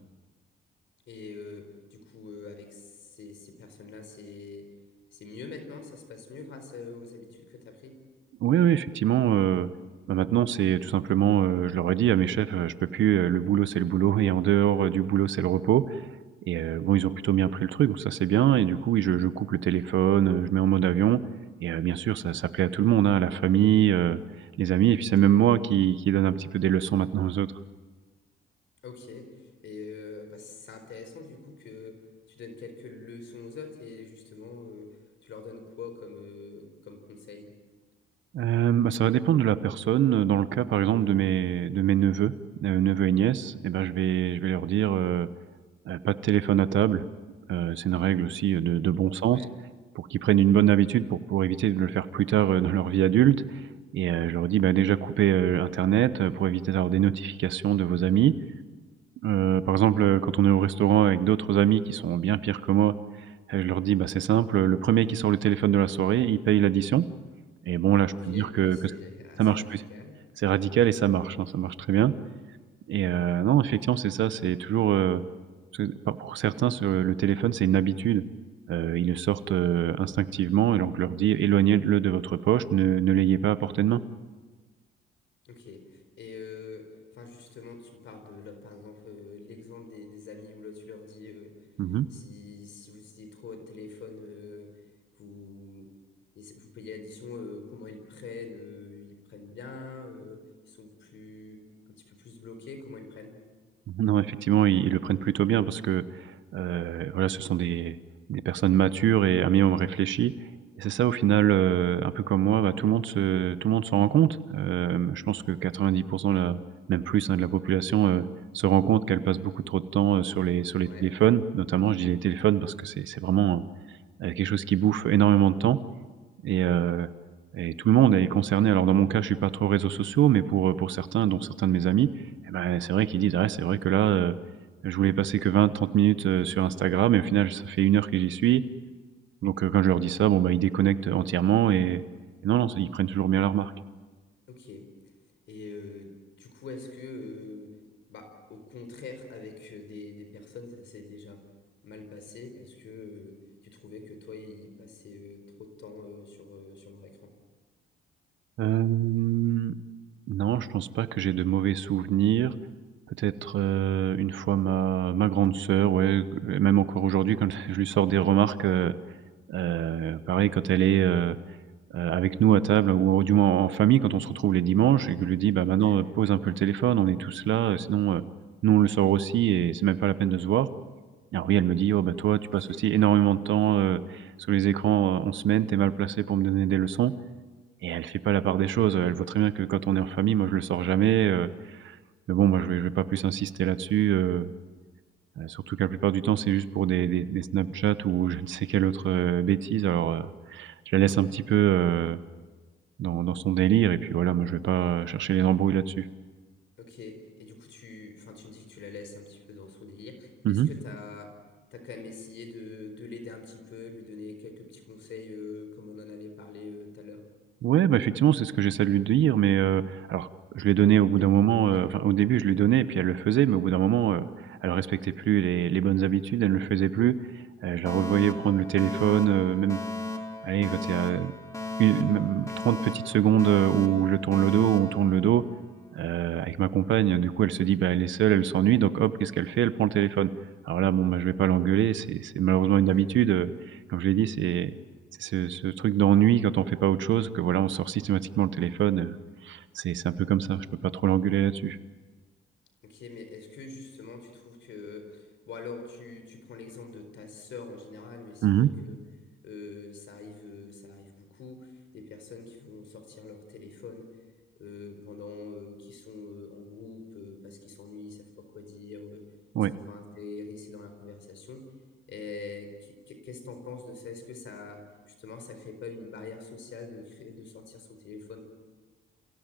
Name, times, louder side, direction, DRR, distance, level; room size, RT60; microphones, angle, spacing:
voice 1, 1.1-4.7 5.1-8.0 24.9-25.0 28.8-32.0 32.3-37.5 49.2-49.5 68.2-70.2 85.4-86.8 87.1-91.5 92.1-94.7 95.2-95.9 96.3-103.4 120.8-121.1 144.5-144.9 145.5-146.1 146.4-147.7 148.1-151.4 151.8-157.3 175.8-176.0 182.5-182.8 206.8-211.4 211.7-217.2 221.2-221.8 242.9-243.0 252.8-259.0 259.4-264.1 264.6-269.2 269.7-271.7 272.1-278.4, left 4 dB, 70° left, 7 dB, 4.4 m, -44 dB
voice 2, 8.4-9.7 10.1-16.0 16.5-21.2 21.6-24.2 24.6-27.5 38.3-42.3 42.6-45.3 45.9-47.0 47.5-49.4 49.9-53.6 53.9-58.4 59.2-62.9 63.5-67.1 67.7-68.8 69.4-69.8 70.4-72.1 72.9-75.2 75.7-78.2 78.7-84.0 91.8-92.1 103.9-106.0 106.5-108.0 108.3-110.3 110.8-116.6 116.9-118.3 118.5-123.6 124.2-125.8 126.4-127.1 127.5-132.1 132.5-134.4 134.8-138.6 139.4-142.0 142.4-143.7 158.6-159.7 160.3-162.5 163.2-168.9 169.5-171.4 171.9-178.2 178.6-180.7 181.3-187.1 187.8-191.5 191.8-191.9 192.3-194.5 195.4-202.2 203.0-206.1 210.4-210.7 217.6-220.3 220.5-227.2 227.6-229.8 230.4-231.3 231.8-235.4 235.9-240.3 240.6-243.5 243.9-244.7 245.2-249.2 249.4-251.8 258.4-258.7 269.5-269.7, right 11 dB, 70° right, 15 dB, 1.1 m, -24 dB
Alarm, 227.9-235.9, left 2 dB, 15° left, 2.7 m, -36 dB
29.0 x 17.0 x 9.2 m, 1.3 s
cardioid pair, 90°, 20 cm